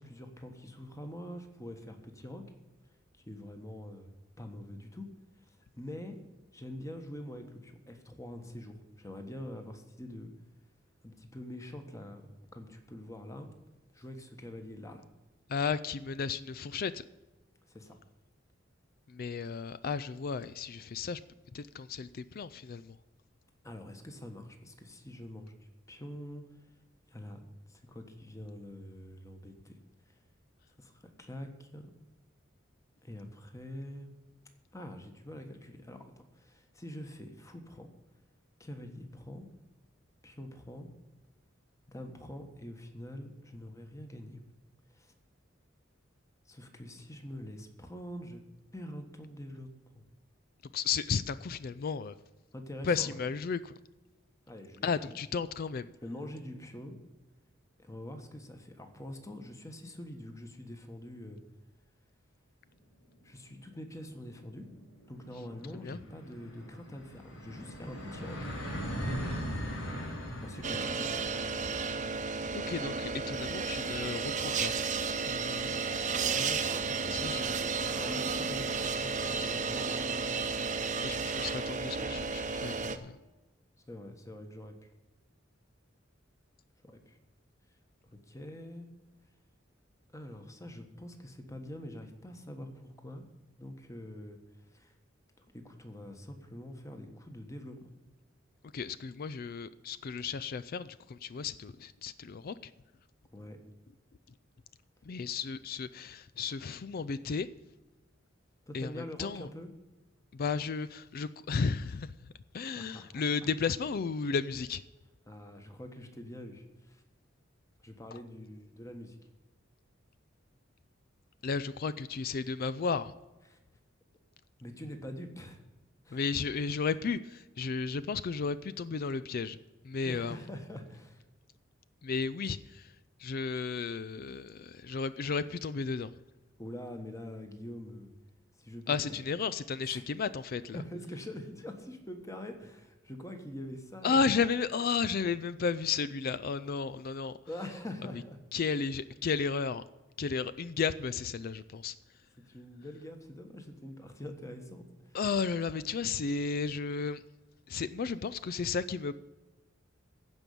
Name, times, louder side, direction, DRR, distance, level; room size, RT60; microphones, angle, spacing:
voice 1, 0.0-2.4 3.3-4.1 4.4-5.1 5.5-6.2 6.5-10.3 11.0-12.3 12.5-13.5 13.9-15.0 17.7-18.0 23.6-25.5 25.9-26.4 27.1-27.4 27.7-29.7 30.8-31.9 33.0-34.1 34.7-37.9 38.6-39.5 40.2-40.9 41.9-44.4 44.9-45.1 46.5-48.4 48.7-50.0 52.5-53.2 54.5-55.2 56.0-56.9 57.8-61.4 63.2-64.6 65.1-68.5 70.4-71.2 76.1-79.8 81.0-81.2 83.9-84.8 86.8-87.2 88.1-88.9 90.1-93.2 93.6-94.4 94.7-94.9 95.4-97.8 103.3-103.6 108.6-109.7 112.7-113.2 115.3-117.0 117.8-119.2 123.5-123.6 124.6-125.6 126.0-126.2 130.0-131.2 136.6-138.1 138.6-139.2 139.9-140.0 140.7-144.3 147.5-148.4 152.5-155.2, left 1 dB, 15° left, 5 dB, 1.4 m, -45 dB
voice 2, 15.5-17.0 19.1-21.2 21.5-23.0 50.7-52.1 52.8-53.7 54.8-55.9 65.8-66.0 72.5-74.7 75.3-75.8 77.1-77.4 81.0-83.2 98.7-102.7 105.0-107.5 108.7-109.5 110.3-114.8 118.1-118.2 121.4-123.1 126.1-129.6 129.8-130.4 132.0-132.9 133.2-136.1 138.9-140.8 144.0-147.3 148.1-148.2 148.5-149.8 150.2-152.0 155.1-157.2 157.7-159.1, left 5 dB, 50° left, 15 dB, 0.4 m, -33 dB
sound 1, 63.2-63.3 63.6-63.7 64.0-75.4, equal, 85° left, 3.5 m, -41 dB
sound 2, 70.6-83.0, right 5 dB, 40° right, 0.8 m, -33 dB
15.0 x 5.3 x 8.4 m, 1.1 s
head